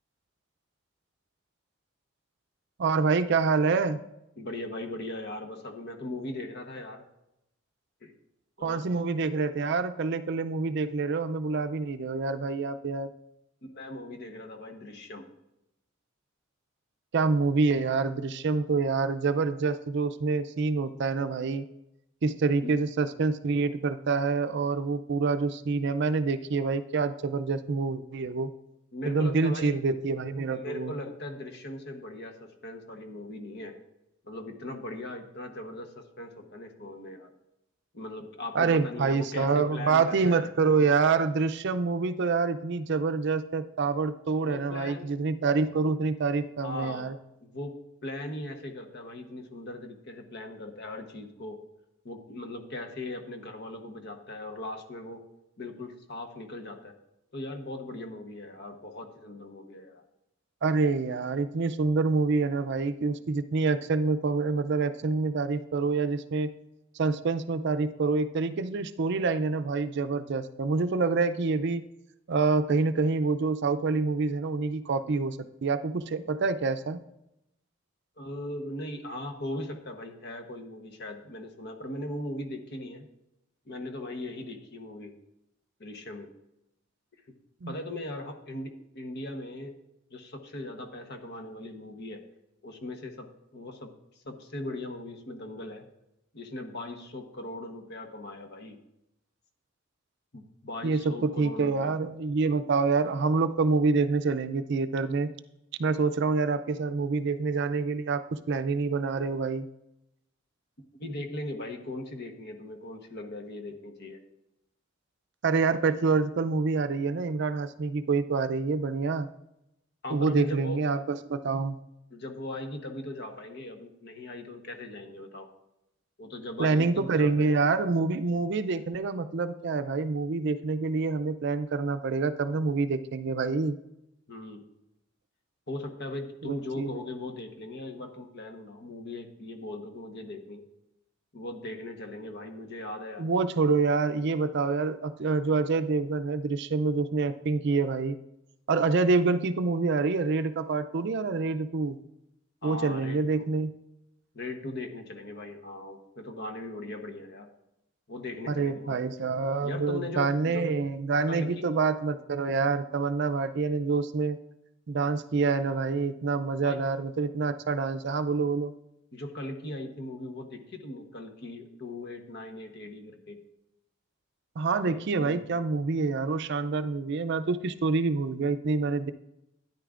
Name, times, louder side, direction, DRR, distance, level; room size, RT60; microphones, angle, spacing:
voice 1, 2.8-4.0 8.6-13.1 17.1-21.6 22.2-28.5 29.0-30.9 38.5-47.1 60.6-66.5 67.0-71.9 72.3-75.4 75.6-77.0 87.6-87.7 100.8-105.3 105.8-108.2 108.5-109.7 115.4-119.3 120.1-121.8 126.6-133.7 136.4-136.9 143.2-148.2 148.7-152.0 152.6-153.7 158.5-164.4 164.9-168.7 174.6-179.1, right 4 dB, 60° right, 11 dB, 0.5 m, -27 dB
voice 2, 4.4-7.0 8.0-8.1 8.6-8.9 13.7-15.2 22.6-22.7 28.9-29.8 30.5-33.8 34.2-37.3 37.9-40.5 44.4-45.1 46.6-47.1 47.4-47.7 48.0-51.6 52.0-55.2 55.6-56.9 57.3-60.0 78.2-83.1 83.7-85.1 85.8-86.3 87.7-89.7 90.1-92.2 92.6-93.3 93.5-93.9 94.2-95.9 96.3-98.8 100.3-102.0 111.0-114.2 120.0-120.8 122.1-125.5 126.2-127.5 134.3-134.6 135.7-140.6 141.3-143.3 152.6-153.5 154.3-157.5 158.1-159.0 159.6-160.7 161.3-161.6 166.6-166.8 169.1-173.4 174.8-175.5, left 1 dB, 55° left, 5 dB, 1.1 m, -39 dB
12.5 x 10.0 x 2.5 m, 0.85 s
head